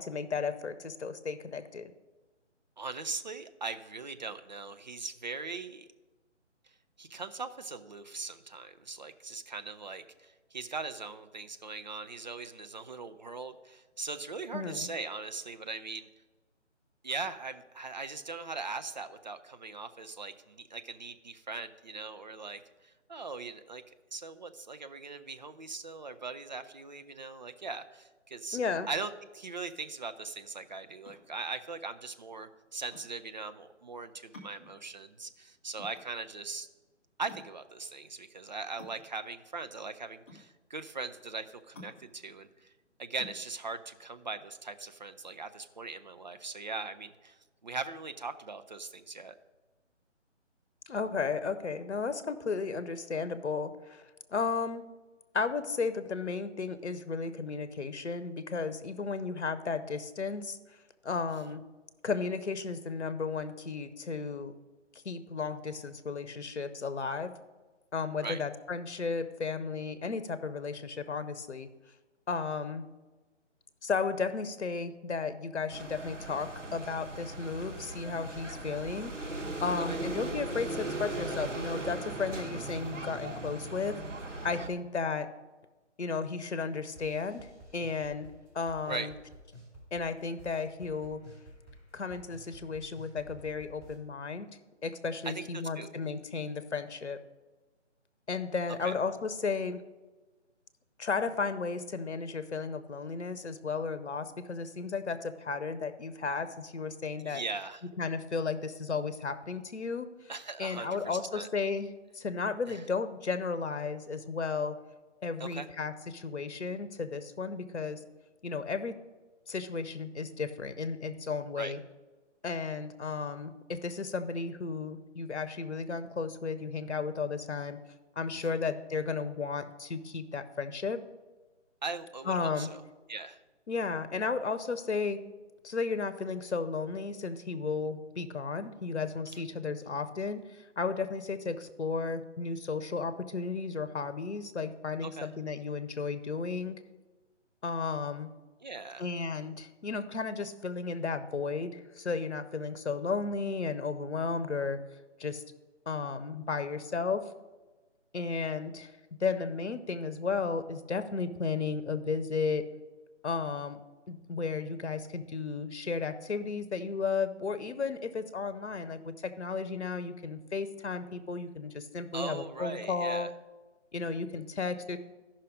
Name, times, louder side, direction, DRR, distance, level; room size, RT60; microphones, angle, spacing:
voice 1, 0.0-1.9 14.5-14.9 28.5-28.9 50.9-54.0 54.3-54.9 55.3-60.6 61.0-61.6 62.0-64.5 65.0-67.3 67.9-71.7 72.3-72.9 73.8-84.0 84.4-85.3 86.0-87.5 87.7-88.3 88.5-89.1 89.9-91.2 91.9-94.5 94.8-97.2 98.3-99.8 101.0-107.4 108.0-110.1 110.6-111.9 112.1-114.8 115.2-118.0 118.4-119.0 119.5-121.8 122.4-127.8 128.2-131.0 132.2-132.7 133.7-135.2 135.6-146.8 147.6-148.3 149.0-154.8 155.2-155.4 155.9-157.2 158.1-158.9 159.2-162.6 163.2-163.8 164.1-173.3 173.9-175.0, left 4 dB, 65° left, 12 dB, 0.9 m, -34 dB
voice 2, 2.8-5.9 7.0-16.1 17.0-28.6 28.9-36.7 37.2-42.7 43.0-49.3 68.2-68.4 79.8-80.0 88.9-89.1 95.2-95.9 98.8-99.0 107.2-107.8 110.3-111.5 112.7-112.8 115.4-115.7 121.6-121.7 128.3-128.6 131.8-132.8 133.1-133.4 139.3-139.4 145.0-145.3 148.6-149.0 172.1-173.3, right 4 dB, 40° right, 10 dB, 0.5 m, -40 dB
sound 1, 31.0-45.3, left 2 dB, 10° left, 0.8 m, -54 dB
sound 2, 75.7-84.7, right 2 dB, 90° right, 1.3 m, -38 dB
sound 3, 87.0-94.0, right 1 dB, 20° right, 3.4 m, -52 dB
13.0 x 5.7 x 5.0 m, 1.2 s
figure-of-eight pair, 155°, 36 cm